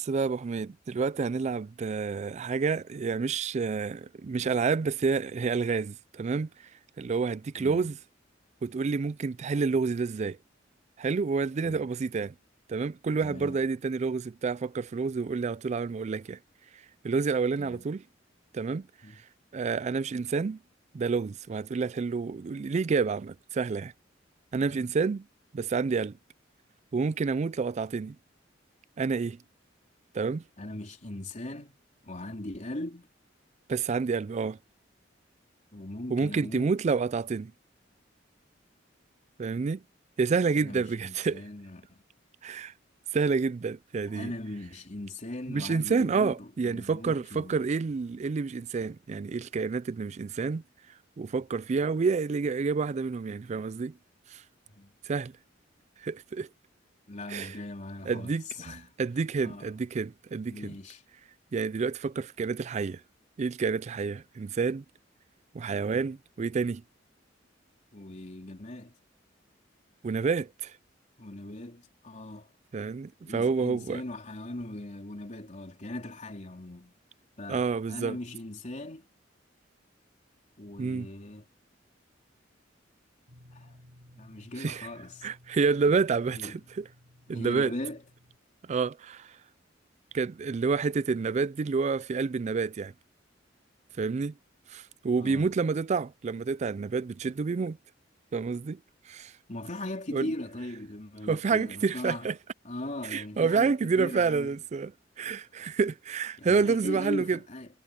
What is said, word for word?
بس بقى يا ابو حميد دلوقتي هنلعب آه، حاجه هي مش آه، مش العاب، بس هي هي الغاز. تمام. اللي هو هديك لغز وتقول لي ممكن تحل اللغز ده ازاي. حلو، والدنيا تبقى بسيطه يعني. تمام، كل واحد برضه تمام. هيدي التاني لغز بتاع، فكر في لغز ويقول لي على طول، عامل ما اقول لك يعني. اللغز الاولاني على طول. تمام. آه انا مش انسان. ده لغز وهتقول لي هتحله ليه. اجابه عامه سهله يعني. انا مش انسان بس عندي قلب، وممكن اموت لو قطعتني. انا ايه؟ تمام. انا مش انسان وعندي قلب بس عندي قلب، اه. وممكن وممكن اموت. تموت لو قطعتني. فاهمني؟ هي سهلة انا جدا مش بجد. انسان. سهلة جدا يعني. انا مش انسان مش وعندي إنسان، اه قلب يعني فكر وممكن. فكر ايه ال- إيه اللي مش إنسان، يعني ايه الكائنات اللي مش إنسان. وفكر فيها وهي اللي إجابة واحدة منهم، يعني فاهم قصدي؟ سهلة. لا، مش جاية معايا خالص. أديك أديك هنت اه. أديك هنت أديك هنت ماشي. يعني دلوقتي فكر في الكائنات الحية. ايه الكائنات الحية؟ إنسان اه. وحيوان وإيه تاني؟ وجماد. ونبات. ونبات، اه. فاهمني؟ إنس- فهو هو. انسان وحيوان و- ونبات، اه الكائنات الحية عموما. اه فانا مش بالظبط. انسان و لا، مش جاية خالص. هي النبات عامة. هي النبات. نبات. اه. كان اللي هو حتة النبات دي اللي هو في قلب النبات يعني. فاهمني؟ اه. وبيموت لما تقطعه، لما تقطع النبات بتشده بيموت. فاهم قصدي؟ ما في حاجات قول. كتيرة، طيب لما هو في حاجات كتير فعلا. بتحطها. اه، يعني هو في في حاجات حاجات كتيرة كتيرة فعلا، فعلا. بس. هو يعني اللغز ايه ايه محله الف... كده.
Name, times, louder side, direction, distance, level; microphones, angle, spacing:
voice 1, 0.0-6.5 7.0-8.0 8.6-10.4 11.0-12.3 12.7-16.4 17.0-18.0 18.5-18.9 19.5-20.6 20.9-23.9 24.5-25.2 25.5-26.2 26.9-28.2 29.0-29.4 30.1-30.4 33.7-34.6 36.1-37.5 39.4-39.8 40.2-41.4 42.4-42.7 43.1-44.3 45.5-50.6 51.2-53.9 54.3-54.4 55.1-55.3 56.0-56.5 57.3-57.5 58.0-60.8 61.5-63.0 63.4-64.8 65.5-66.8 70.0-70.7 72.7-74.0 77.5-78.2 80.8-81.1 84.6-84.9 85.2-86.9 87.3-87.7 88.7-89.3 90.1-92.9 94.0-94.3 94.7-97.8 98.3-98.8 99.1-99.3 100.1-100.3 101.3-102.4 103.0-104.9 105.2-107.4, right 4 dB, 35° right, 0.3 m, -29 dB
voice 2, 7.5-7.9 11.6-11.9 13.2-13.6 17.6-17.9 19.0-19.2 24.7-24.9 30.6-31.7 32.0-33.1 35.7-36.7 40.6-42.0 44.0-47.7 54.8-54.9 57.1-58.9 59.4-59.7 60.4-61.0 67.9-69.0 71.2-72.5 73.3-76.9 77.4-79.1 80.6-81.5 83.5-83.8 84.1-85.3 85.9-86.0 86.3-86.6 87.3-88.0 95.2-95.5 99.5-102.3 102.6-104.5 105.2-105.7 106.4-107.7, left 1 dB, 40° left, 3.5 m, -39 dB
sound 1, 83.3-88.4, left 1 dB, 55° right, 4.0 m, -57 dB
head